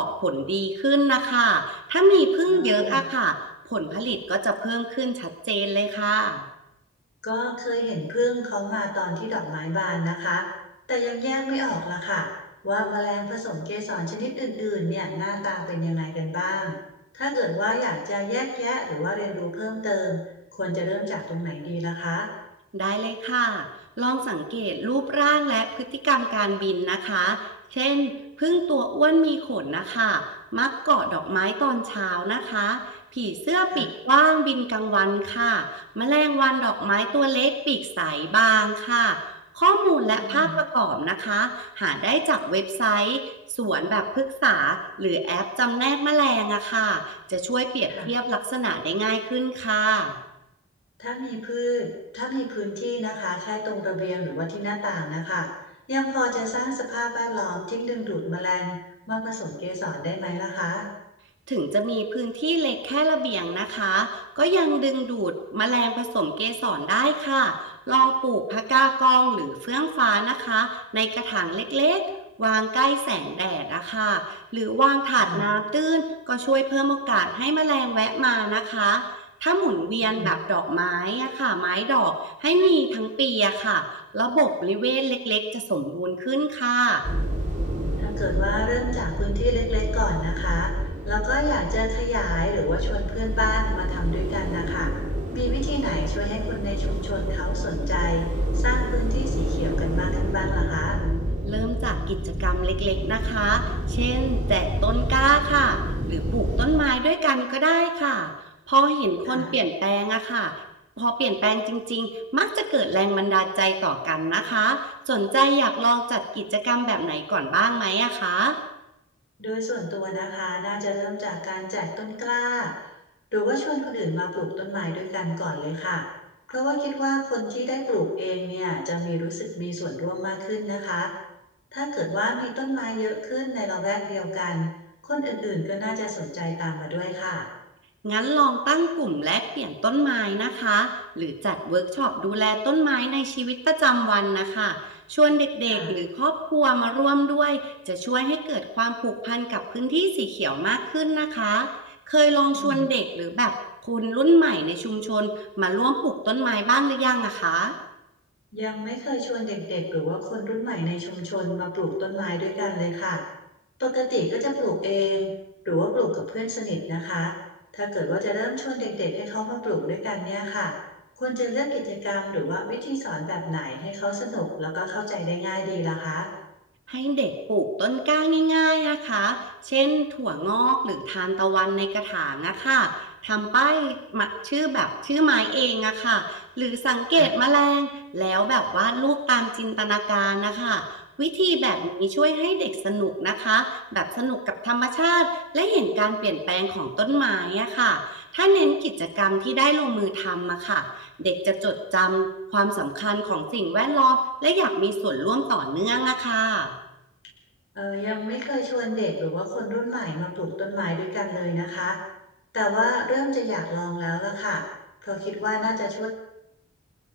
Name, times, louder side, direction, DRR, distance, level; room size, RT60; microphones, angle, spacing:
voice 1, 0.0-3.4 3.6-6.5 22.7-23.7 24.0-28.1 28.4-30.2 30.5-32.8 33.1-39.2 39.5-43.3 43.6-50.2 61.5-72.0 72.4-79.0 79.4-83.9 84.1-87.1 101.4-103.6 103.9-105.8 106.1-108.3 108.7-110.5 111.0-118.6 138.0-144.8 145.1-151.7 152.1-153.5 153.8-157.7 176.9-179.4 179.6-206.7, right 3 dB, 80° right, 4 dB, 2.5 m, -23 dB
voice 2, 2.5-3.0 7.2-10.4 10.9-12.3 12.6-16.8 17.1-20.2 20.5-22.3 33.7-33.8 40.1-40.6 47.9-48.1 51.0-51.9 52.1-55.5 55.9-58.8 59.1-60.9 75.2-75.5 80.0-80.4 88.0-90.7 91.0-94.9 95.3-98.3 98.5-101.0 109.3-109.5 119.4-122.9 123.3-126.0 126.5-131.1 131.7-134.7 135.0-137.5 145.7-145.9 152.5-152.8 158.5-163.2 163.8-165.3 165.6-167.3 167.7-170.7 171.2-176.3 187.1-187.3 191.7-191.9 207.7-212.0 212.5-214.6 215.0-216.1, left 1 dB, 75° left, 1 dB, 5.8 m, -27 dB
sound 1, 87.0-106.8, equal, 40° right, 2.9 m, -27 dB
26.0 x 20.5 x 5.5 m, 0.83 s
head